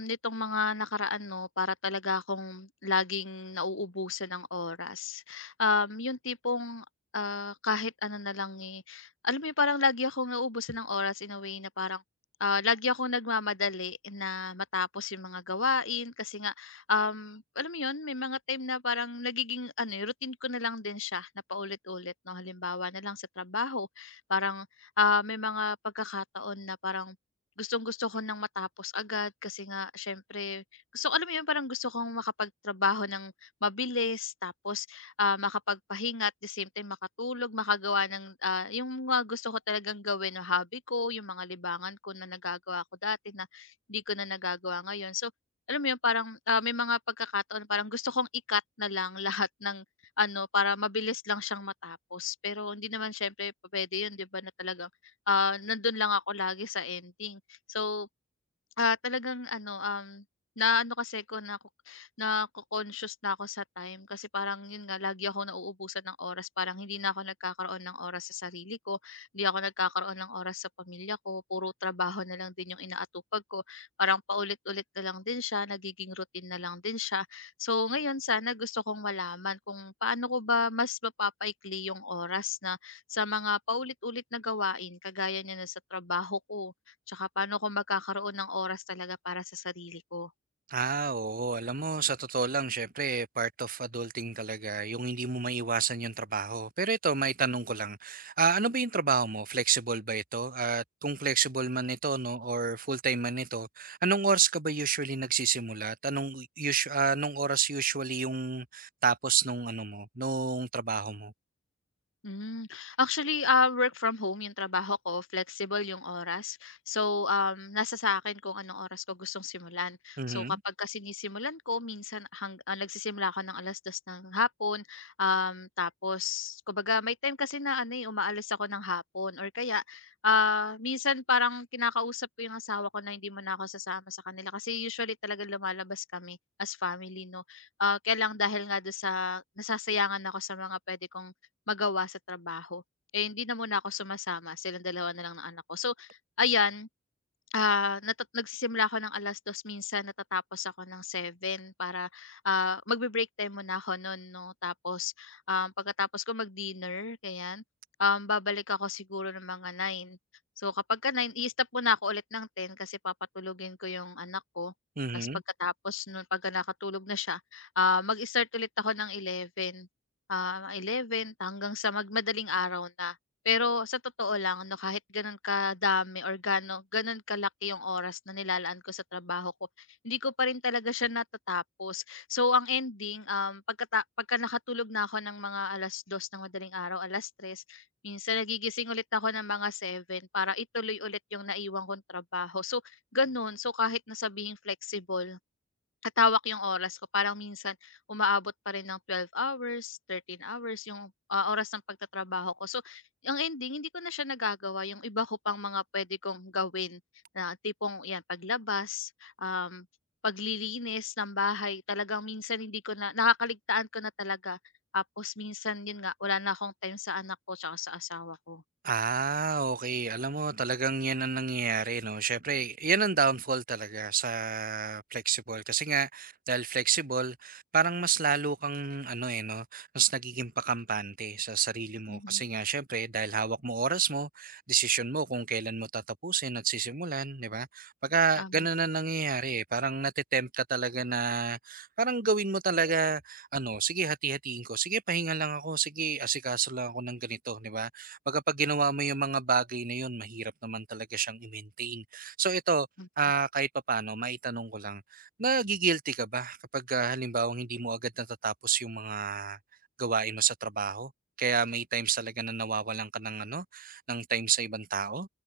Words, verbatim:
Nitong mga nakaraan 'no, para talaga akong laging nauubusan ng oras. Um, yung tipong, ah, kahit ano na lang, eh, alam mo yung parang lagi akong nauubusan ng oras in a way na parang, ah, lagi akong nagmamadali na matapos yung mga gawain kasi nga, um, alam mo yun, may mga time na parang nagiging ano, eh, routine ko na lang din siya na paulit-ulit 'no. Halimbawa na lang sa trabaho, parang, ah, may mga pagkakataon na parang gustong-gusto ko ng matapos agad kasi nga siyempre gusto alam mo 'yun, parang gusto kong makapagtrabaho ng mabilis tapos, ah, makapagpahinga at the same time makatulog, makagawa ng, ah, yung mga gusto ko talagang gawin na hobby ko, yung mga libangan ko na nagagawa ko dati na hindi ko na nagagawa ngayon. So, alam mo 'yun, parang, ah, may mga pagkakataon parang gusto kong i-cut na lang lahat ng ano, para mabilis lang siyang matapos. Pero hindi naman siyempre pupuwede 'yun, 'di ba, na talagang, ah, nandun lang ako lagi sa ending. So, ah, talagang ano, um, naano kasi ko na nako-conscious na ako sa time kasi parang yun nga lagi ako nauubusan ng oras, parang hindi na ako nagkakaroon ng oras sa sarili ko, hindi ako nagkakaroon ng oras sa pamilya ko, puro trabaho na lang din yung inaatupag ko. Parang paulit-ulit na lang din siya, nagiging routine na lang din siya. So ngayon sana gusto kong malaman kung paano ko ba mas mapapaikli yung oras na sa mga paulit-ulit na gawain kagaya niya na sa trabaho ko. Tsaka paano ako magkakaroon ng oras talaga para sa sarili ko. Ah, oo. Alam mo, sa totoo lang, syempre, part of adulting talaga, yung hindi mo maiwasan yung trabaho. Pero ito, may tanong ko lang. Ah, ano ba yung trabaho mo? Flexible ba ito? At kung flexible man ito, no, or full-time man ito, anong oras ka ba usually nagsisimula? At anong, us- ah, anong oras usually yung tapos nung, ano mo, nung trabaho mo? Hmm. Actually, ah, work from home yung trabaho ko, flexible yung oras. So, um, nasa sa akin kung anong oras ko gustong simulan. So, Mhm. kapagka sinisimulan ko minsan hang ah, nagsisimula ako ng alas dos ng hapon, um, tapos kumbaga may time kasi na ano, eh, umaalis ako ng hapon or kaya, ah, minsan parang kinakausap ko yung asawa ko na hindi mo na ako sasama sa kanila kasi usually talaga lumalabas kami as family 'no. Ah, kaya lang dahil nga dun sa nasasayangan ako sa mga puwede kong magawa sa trabaho, eh, hindi na muna ako sumasama, silang dalawa na lang ng anak ko. So, ayan, Ah, nata nagsisimula ako ng alas dos minsan natatapos ako ng seven para, ah, magbe-break time muna ako nun 'no. Tapos, um, pagkatapos ko mag-dinner ganyan, um, babalik ako siguro ng mga nine. So kapagka nine i-stop muna ako ulit ng ten kasi papatulugin ko yung anak ko. Ta's Mhm. pagkatapos nun pagka nakatulog na siya, ah, mag-start ulit ako ng eleven. Ah, eleven hanggang sa magmadaling araw na. Pero sa totoo lang 'no, kahit gano'n kadami or gaano gano'n kalaki yung oras na nilalaan ko sa trabaho ko, hindi ko pa rin talaga siya natatapos. So ang ending, um, pagkata pagka nakatulog na ako ng mga alas dos ng madaling araw, alas tres minsan nagigising ulit ako ng mga seven para ituloy ulit yung naiwan kong trabaho. So gano'n, so kahit na sabihing flexible Hatawak yung oras ko parang minsan umaabot pa rin ng twelve hours, thirteen hours yung, ah, oras ng pagtatrabaho ko. So, ang ending hindi ko na siya nagagawa yung iba ko pang mga puwede kong gawin na tipong 'yan paglabas, um, paglilinis ng bahay talagang minsan hindi ko na nakakaligtaan ko na talaga. Tapos minsan yun nga wala na akong time sa anak ko tsaka sa asawa ko. Ah, okay. Alam mo talagang 'yan ang nangyayari 'no. Siyempre 'yan ang downfall talaga sa flexible kasi nga dahil flexible parang mas lalo kang ano, eh, 'no, mas nagiging pakampante sa sarili mo Mhm, kasi nga siyempre dahil hawak mo oras mo, desisyon mo kung kailan mo tatapusin at sisimulan, 'di ba? Pagka tama. gano'n ang nangyayari, eh, parang nate ka talaga na parang gawin mo talaga ano, "Sige hati-hatiin ko, sige pahinga lang ako, sige asikaso lang ako ng ganito," 'di ba? 'Pag kapag ginawa mo yung mga bagay na yun, mahirap naman talaga siyang i-maintain. So ito, Mhm. ah, kahit papaano maitanong ko lang, nagi-guilty ka ba kapag, ah, halimbawang hindi mo agad natatapos yung mga gawain mo sa trabaho? Kaya may times talaga na nawawalan ka ng ano, ng time sa ibang tao?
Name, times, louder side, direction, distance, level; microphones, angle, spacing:
voice 1, 0.0-6.8 7.1-12.0 12.4-27.1 27.6-30.6 30.9-45.3 45.7-49.8 50.2-54.9 55.3-57.4 57.7-58.1 58.8-60.2 60.6-61.6 61.9-73.1 73.3-86.7 87.1-90.3 112.2-141.3 141.7-142.8 143.1-146.1 146.4-146.9 147.5-157.6 158.0-160.2 160.6-164.7 165.1-165.3 165.6-169.9 170.3-173.1 173.4-179.5 180.0-192.8 193.1-195.4 196.0-201.8 202.1-207.0 207.3-209.8 210.2-214.6 214.9-218.6 232.1-232.4 238.4-238.6, left 4 dB, 75° left, 3.4 m, -31 dB
voice 2, 90.7-111.3 120.2-120.6 165.0-165.4 218.8-252.9 253.2-259.6 260.0-261.1 261.4-265.3, right 5 dB, 45° right, 2.9 m, -30 dB
head